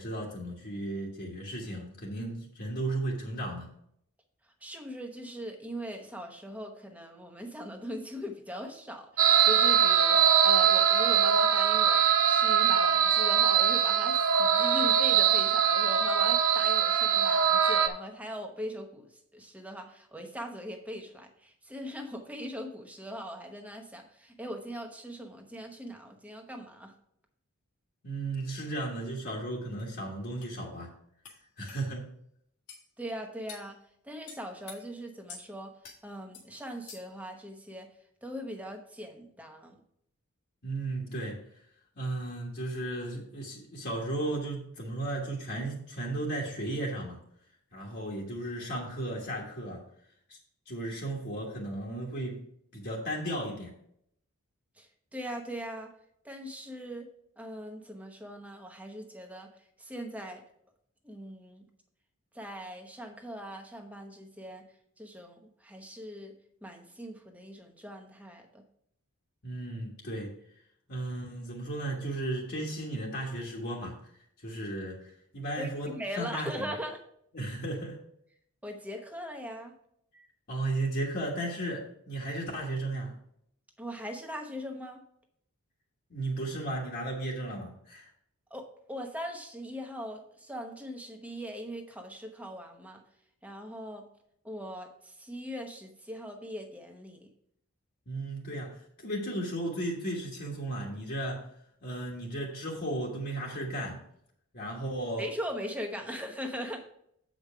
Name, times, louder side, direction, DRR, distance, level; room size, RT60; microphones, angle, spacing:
voice 1, 0.0-3.7 28.0-30.9 31.6-32.1 40.6-41.4 42.0-47.2 47.7-49.8 50.3-50.4 50.7-52.4 52.7-53.7 69.4-70.3 70.9-74.0 74.4-76.7 77.3-78.0 80.1-83.1 86.1-88.1 98.1-101.5 101.8-104.0 104.5-105.3, right 1 dB, 45° left, -3 dB, 1.3 m, -35 dB
voice 2, 4.6-26.9 33.0-33.8 34.0-35.7 36.0-37.9 38.2-39.8 54.8-55.9 56.2-57.1 57.4-59.5 59.8-60.4 61.0-61.7 62.3-64.7 65.0-66.3 66.6-68.6 75.6-77.0 78.6-79.7 83.8-85.0 88.5-93.0 93.4-94.0 94.4-97.3 105.2-106.8, equal, 5° right, 4 dB, 0.9 m, -40 dB
sound 1, 9.2-17.9, right 8 dB, 70° right, 0.7 m, -23 dB
sound 2, 29.8-29.9 30.4-30.5 31.2-31.4 31.7-31.8 32.7-32.8 33.5-33.7 34.3-34.8 35.3-35.5 35.8-36.0 36.3-36.5 36.9-37.2, left 5 dB, 80° left, 1.7 m, -47 dB
7.9 x 5.2 x 4.8 m, 0.70 s
head